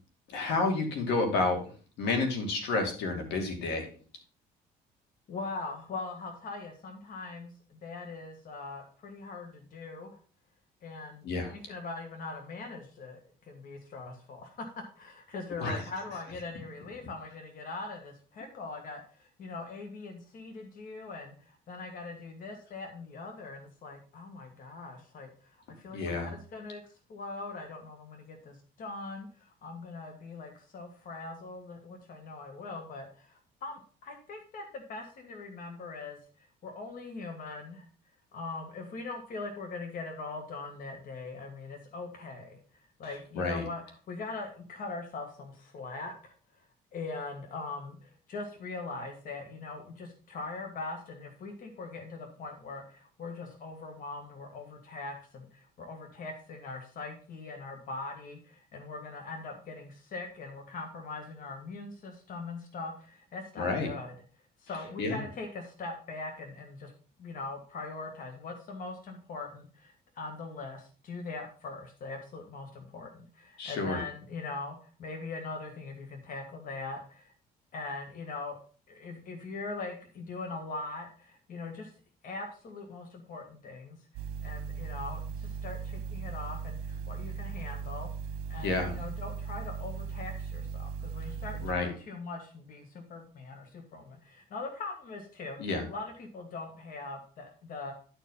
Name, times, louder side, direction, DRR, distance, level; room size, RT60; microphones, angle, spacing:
voice 1, 0.3-1.6 2.0-3.9 11.2-11.5 15.6-15.8 25.9-26.3 43.4-43.7 63.6-63.9 65.0-65.2 73.6-74.0 88.6-88.9 91.6-91.9 95.6-95.8, left 3 dB, 85° left, 4 dB, 2.5 m, -30 dB
voice 2, 5.3-10.2 10.8-26.8 27.1-36.2 36.6-37.9 38.3-42.6 43.0-46.3 46.9-64.1 64.6-66.9 67.2-77.3 77.7-78.6 78.9-81.9 82.2-84.0 84.4-88.1 88.5-95.6 95.9-97.9, left 3 dB, 55° left, 3 dB, 1.7 m, -41 dB
sound 1, 84.1-91.7, right 6 dB, 75° right, 1.1 m, -38 dB
11.5 x 4.5 x 5.5 m, 0.40 s
cardioid pair, 110°, 17 cm